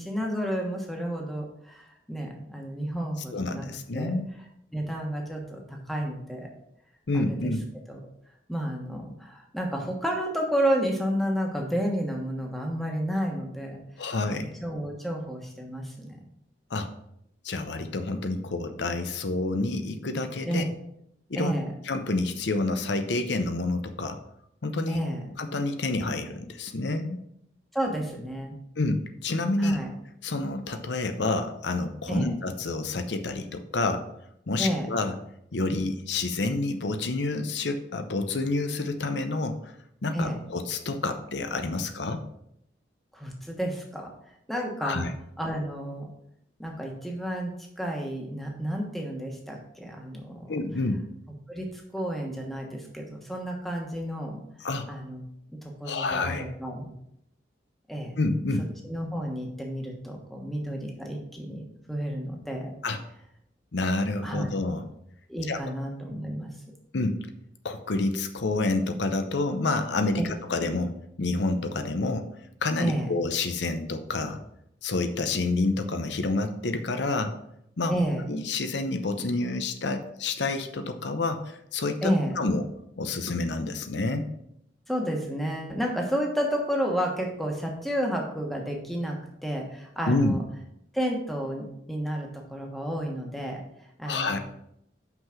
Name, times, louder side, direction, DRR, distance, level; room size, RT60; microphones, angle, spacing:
voice 1, 0.0-3.7 3.9-4.2 4.7-6.5 7.1-7.5 7.9-8.0 8.5-16.3 20.5-20.7 21.3-21.7 24.9-25.2 27.7-28.6 29.6-29.9 32.1-32.3 34.6-34.9 40.1-40.4 43.1-44.1 44.5-45.1 45.4-46.1 46.6-50.6 51.5-54.4 54.9-55.2 55.6-56.9 57.9-58.2 58.8-62.8 64.2-64.5 65.3-66.5 70.2-70.3 72.8-73.1 77.9-78.2 82.0-82.4 84.9-90.4 90.9-93.6 94.0-94.4, equal, ahead, 0 dB, 1.2 m, -31 dB
voice 2, 3.3-4.3 7.1-7.6 14.0-14.5 16.7-16.9 17.4-20.6 21.3-21.5 21.9-24.2 24.6-25.0 25.4-27.2 28.8-29.8 30.2-34.1 34.5-35.1 35.5-39.7 40.0-42.2 44.8-45.1 50.5-51.0 54.6-54.9 55.8-56.4 58.2-58.7 62.8-63.0 63.7-64.8 65.5-65.6 66.9-67.2 67.6-72.3 72.6-74.4 74.8-77.3 77.8-78.0 78.3-82.7 83.0-84.3 90.1-90.4 94.1-94.4, left 2 dB, 80° left, 7 dB, 0.7 m, -28 dB
6.0 x 5.7 x 6.0 m, 0.76 s
head